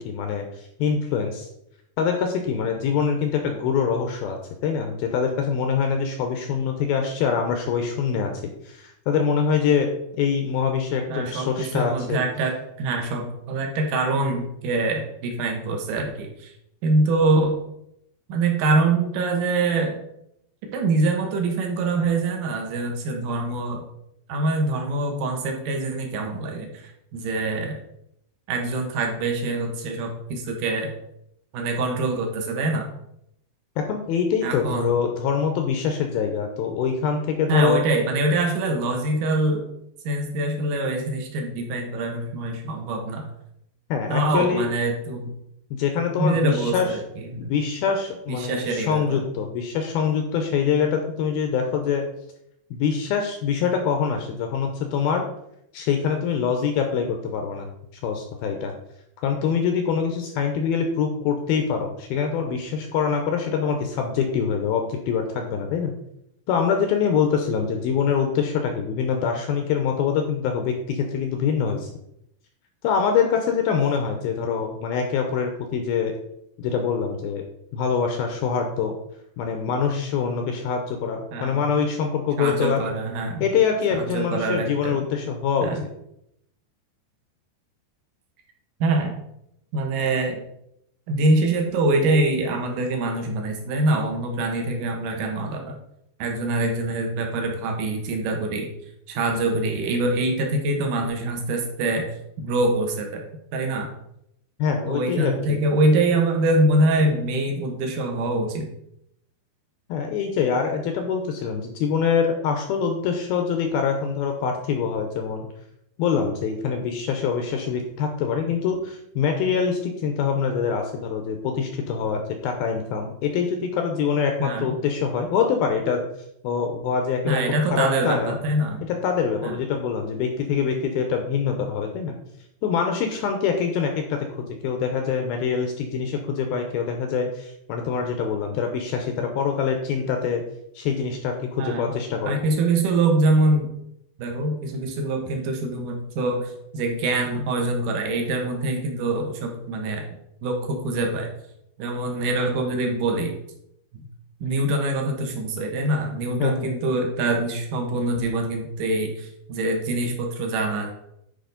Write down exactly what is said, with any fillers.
কি মানে ইনফ্লুয়েন্স তাদের কাছে কি মানে জীবনের কিন্তু একটা গূঢ় রহস্য আছে, তাই না? যে তাদের কাছে মনে হয় না যে সবই শূন্য থেকে আসছে আর আমরা সবাই শূন্যে আছি। তাদের মনে হয় যে এই মহাবিশ্বে হ্যাঁ, একজন স্রষ্টা সবকিছুর আছে। মধ্যে একটা, হ্যাঁ সব একটা কারণকে ডিফাইন করছে আর কি। কিন্তু মানে কারণটা যে এটা নিজের মতো ডিফাইন করা হয়ে যায় না, যে হচ্ছে ধর্ম, আমার ধর্ম কনসেপ্টটাই জানি কেমন লাগে, যে একজন থাকবে সে হচ্ছে সবকিছুকে মানে কন্ট্রোল করতেছে, তাই না? এখন এইটাই তো এখন ধরো ধর্ম তো বিশ্বাসের জায়গা, তো ওইখান থেকে হ্যাঁ, ধরো ওইটাই মানে ওইটা আসলে লজিক্যাল সেন্স দিয়ে আসলে ওই জিনিসটা ডিফাইন করা সবসময় সম্ভব না। হ্যাঁ তাও অ্যাকচুয়ালি মানে তু- যেখানে তুমি তোমার যেটা বলছো বিশ্বাস আর কি, বিশ্বাস মানে বিশ্বাসেরই ব্যাপার। সংযুক্ত বিশ্বাস সংযুক্ত সেই জায়গাটাতে তুমি যদি দেখো যে বিশ্বাস বিষয়টা কখন আসে, যখন হচ্ছে তোমার সেইখানে তুমি লজিক অ্যাপ্লাই করতে পারবে না। সহজ কথা এটা, কারণ তুমি যদি কোনো কিছু সাইন্টিফিক্যালি প্রুভ করতেই পারো সেখানে তোমার বিশ্বাস করা না করা সেটা তোমার কি সাবজেক্টিভ হয়ে যাবে, অবজেক্টিভ আর থাকবে না, তাই না? তো আমরা যেটা নিয়ে বলতেছিলাম যে জীবনের উদ্দেশ্যটা কি, বিভিন্ন দার্শনিকের মতবাদও কিন্তু দেখো ব্যক্তি ক্ষেত্রে কিন্তু ভিন্ন হয়েছে। তো আমাদের কাছে যেটা মনে হয় যে ধরো মানে একে অপরের প্রতি যে যেটা বললাম যে ভালোবাসা, সৌহার্দ্য, মানে মানুষ অন্যকে সাহায্য করা, মানে হ্যাঁ, মানবিক সম্পর্ক গড়ে সাহায্য তোলা, করা, হ্যাঁ, এটাই আর কি সাহায্য একজন করার মানুষের একটা, জীবনের উদ্দেশ্য হওয়া হ্যাঁ উচিত। হ্যাঁ মানে দিন শেষে তো ওইটাই আমাদেরকে মানুষ বানাইছে, তাই না? অন্য প্রাণী থেকে আমরা কেন আলাদা? একজন আরেকজনের ব্যাপারে ভাবি, চিন্তা করি, সাহায্য করি, এই এইটা থেকেই তো মানুষ আস্তে আস্তে গ্রো করছে, তাই তাই না? হ্যাঁ তো ওইটাই ওইখান আর কি। থেকে ওইটাই আমাদের মনে হয় মেইন উদ্দেশ্য হওয়া উচিত। হ্যাঁ এইটাই, আর যেটা বলতেছিলাম যে জীবনের আসল উদ্দেশ্য যদি কারো এখন ধরো পার্থিব হয়, যেমন বললাম যে এখানে বিশ্বাসী অবিশ্বাসী ব্যক্তি থাকতে পারে, কিন্তু ম্যাটেরিয়ালিস্টিক চিন্তা ভাবনা যাদের আছে, ধরো যে প্রতিষ্ঠিত হওয়া, যে টাকা ইনকাম, এটাই যদি কারো জীবনের একমাত্র হ্যাঁ, উদ্দেশ্য হয়, হতে পারে এটা হ- হওয়া যে না একেবারে খুব এটা তো খারাপ তাদের তা না। ব্যাপার, তাই না? এটা তাদের ব্যাপার, হ্যাঁ, যেটা বললাম যে ব্যক্তি থেকে ব্যক্তিতে এটা ভিন্নতর হবে, তাই না? তো মানসিক শান্তি এক একজন এক একটাতে খুঁজে, কেউ দেখা যায় ম্যাটেরিয়ালিস্টিক জিনিসে খুঁজে পায়, কেউ দেখা যায় মানে তোমার যেটা বললাম যারা বিশ্বাসী তারা পরকালের চিন্তাতে সেই জিনিসটা আর কি খুঁজে হ্যাঁ। পাওয়ার চেষ্টা আর করে। কিছু কিছু লোক যেমন, দেখো কিছু কিছু লোক কিন্তু শুধুমাত্র যে জ্ঞান অর্জন করা এইটার মধ্যেই কিন্তু সব মানে লক্ষ্য খুঁজে পায়। যেমন এরকম যদি বলি, নিউটনের কথা তো শুনছোই, তাই না? হ্যাঁ নিউটন হ্যাঁ কিন্তু তার সম্পূর্ণ জীবন কিন্তু এই যে জিনিসপত্র জানা,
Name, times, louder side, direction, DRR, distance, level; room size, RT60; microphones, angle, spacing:
voice 1, 0.0-1.5 2.0-4.4 4.6-9.9 10.2-12.2 33.8-37.8 43.9-44.7 45.8-46.9 47.4-52.0 52.7-55.3 55.7-57.7 58.0-58.7 59.2-65.9 66.5-71.9 72.8-76.1 76.6-77.4 77.7-78.9 79.4-82.8 83.4-85.7 104.6-105.6 109.9-115.5 116.0-126.1 126.4-127.4 127.7-128.4 128.9-132.1 132.6-140.4 140.8-142.4 156.4-156.7, left 6 dB, 80° left, 4 dB, 2.2 m, -24 dB
voice 2, 11.1-16.5 16.8-17.6 18.3-20.0 20.7-23.8 24.3-27.8 28.5-30.9 31.5-32.9 34.4-35.0 37.5-39.7 40.0-43.3 44.1-45.3 46.2-47.5 48.3-49.2 81.3-81.6 82.4-83.4 83.9-85.0 85.6-85.8 88.8-89.1 89.7-90.4 91.1-95.8 96.2-98.7 99.1-103.2 103.5-103.9 104.9-108.7 124.4-124.7 127.3-128.8 129.4-129.6 141.6-141.9 142.2-143.7 144.2-150.1 150.4-151.3 151.8-153.3 153.9-154.0 154.4-160.9, right 2 dB, 70° right, 3 dB, 2.1 m, -24 dB
10.5 x 5.1 x 4.0 m, 0.77 s
omnidirectional pair, 5.3 m